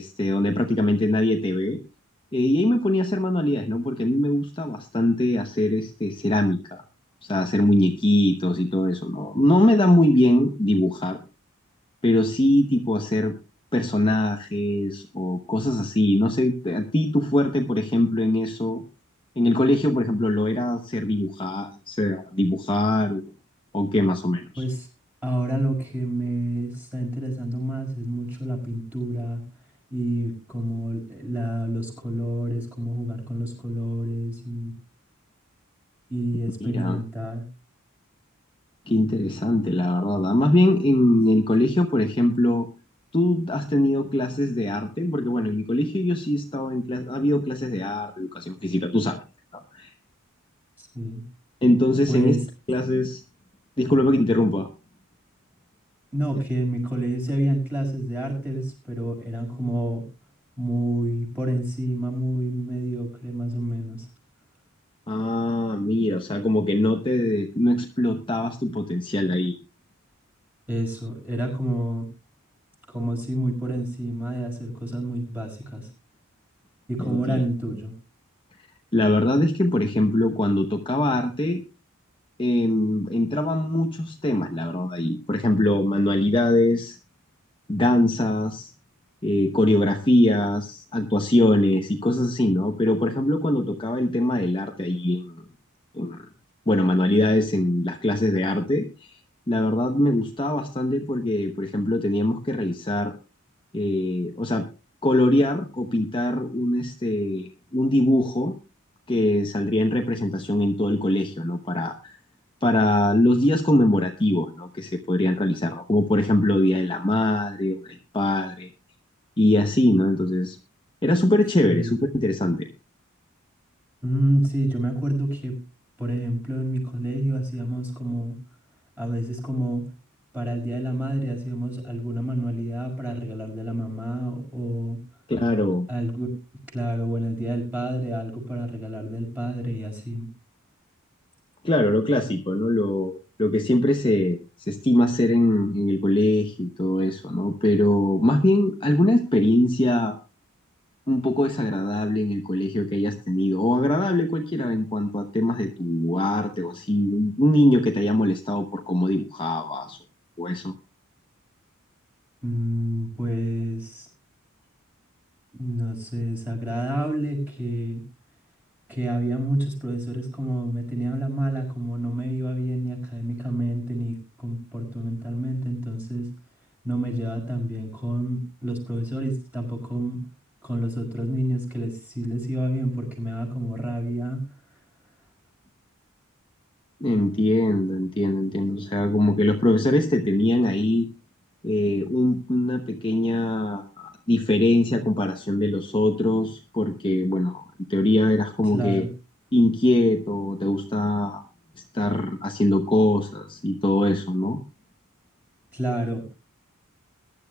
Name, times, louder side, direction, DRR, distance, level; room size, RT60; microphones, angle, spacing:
voice 1, 0.0-1.8 2.3-6.8 7.2-11.2 12.0-13.3 13.7-18.8 19.4-23.2 23.7-24.6 36.6-37.0 38.9-42.7 43.1-49.2 49.5-49.9 51.6-52.4 52.7-53.2 53.8-54.7 65.1-69.6 77.0-77.4 78.9-81.6 82.4-87.0 87.7-88.7 89.2-95.4 95.9-96.3 96.7-98.9 99.5-103.1 103.7-104.7 105.0-108.5 109.1-112.2 112.6-118.7 119.4-120.6 121.0-122.7 135.3-135.9 141.6-144.4 144.7-150.2 151.1-160.0 160.4-160.7 187.0-191.1 191.6-197.6 197.9-199.1 199.5-201.4 201.8-204.6, left 1 dB, 25° left, 4 dB, 0.9 m, -22 dB
voice 2, 24.6-24.9 25.2-29.4 29.9-34.7 36.1-37.4 50.8-51.2 52.1-52.4 56.1-60.0 60.6-64.1 70.7-72.1 72.9-75.9 76.9-77.9 121.7-122.0 124.0-125.6 126.0-128.4 129.0-129.9 130.3-135.0 135.9-136.3 136.7-140.3 162.4-164.1 165.6-168.0 168.9-174.2 174.4-176.3 176.8-180.2 180.6-184.4 198.7-199.1 205.7-206.2, right 1 dB, 10° right, 0 dB, 5.9 m, -28 dB
22.0 x 11.5 x 2.3 m, 0.29 s
head